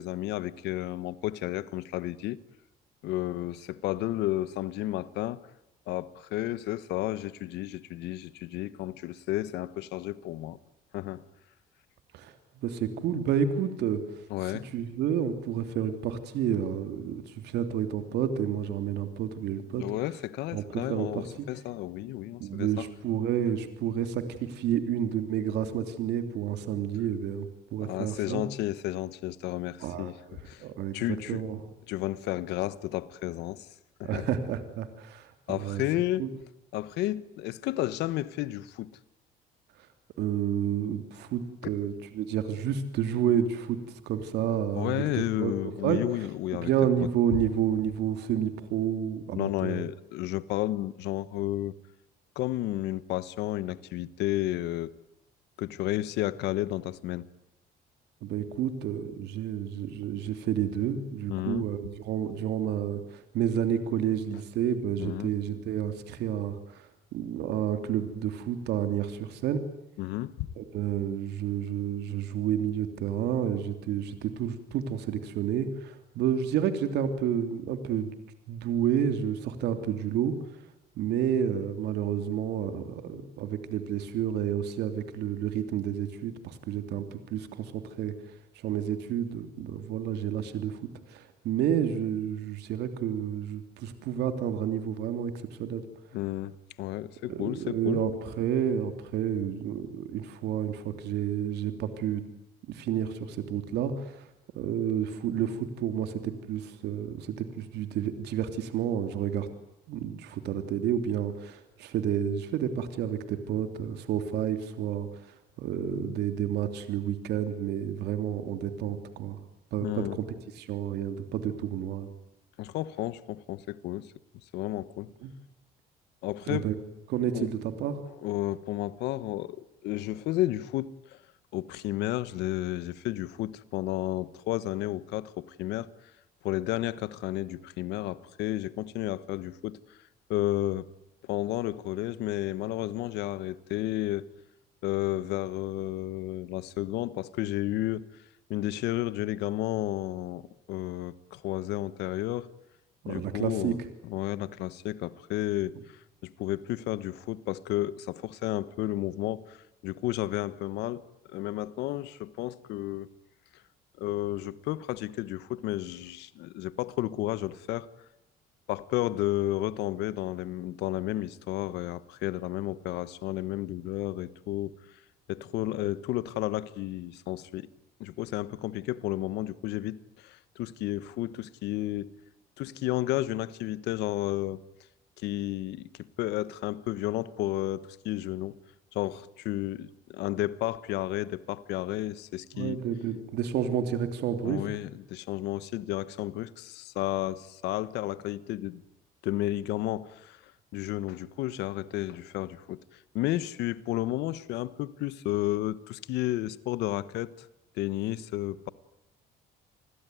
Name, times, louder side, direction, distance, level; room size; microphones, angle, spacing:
voice 1, 0.0-2.4 3.0-5.4 5.9-10.6 10.9-11.2 14.3-14.7 19.7-22.9 27.8-30.2 30.4-30.6 30.9-31.4 31.9-33.7 34.0-34.3 35.5-36.2 36.7-38.9 44.7-46.7 49.3-51.7 52.3-54.9 55.6-57.3 61.3-61.7 65.0-65.3 70.0-70.5 96.1-98.0 119.8-120.2 122.6-124.1 124.5-125.1 126.2-126.7 127.3-127.5 128.2-129.6 129.8-131.2 131.5-135.9 136.4-139.8 140.3-140.9 141.2-144.3 144.8-148.0 148.5-152.5 153.1-153.8 154.0-155.7 156.2-159.6 159.8-161.0 161.3-163.1 164.0-167.9 168.7-174.7 175.3-177.7 178.0-182.1 182.6-184.6 185.2-188.6 188.9-192.8 194.4-198.8 199.2-200.4 200.7-202.8 203.1-207.3 207.7-208.7, left 15 dB, 85° left, 1.3 m, -32 dB
voice 2, 12.1-19.8 20.5-21.5 22.4-28.5 29.8-31.0 31.3-31.6 34.0-35.8 36.2-36.3 40.2-43.8 44.1-46.0 46.5-49.8 58.2-69.6 70.6-78.1 78.5-80.4 81.0-88.1 88.5-95.9 97.3-102.2 102.7-104.3 104.5-109.5 109.9-115.2 115.6-119.4 119.7-120.2 120.6-122.1 125.2-125.3 126.5-126.7 127.1-128.0 153.0-153.8 192.5-194.6, right 9 dB, 80° right, 3.2 m, -30 dB
29.5 x 21.0 x 9.4 m
cardioid pair, 110°, 17 cm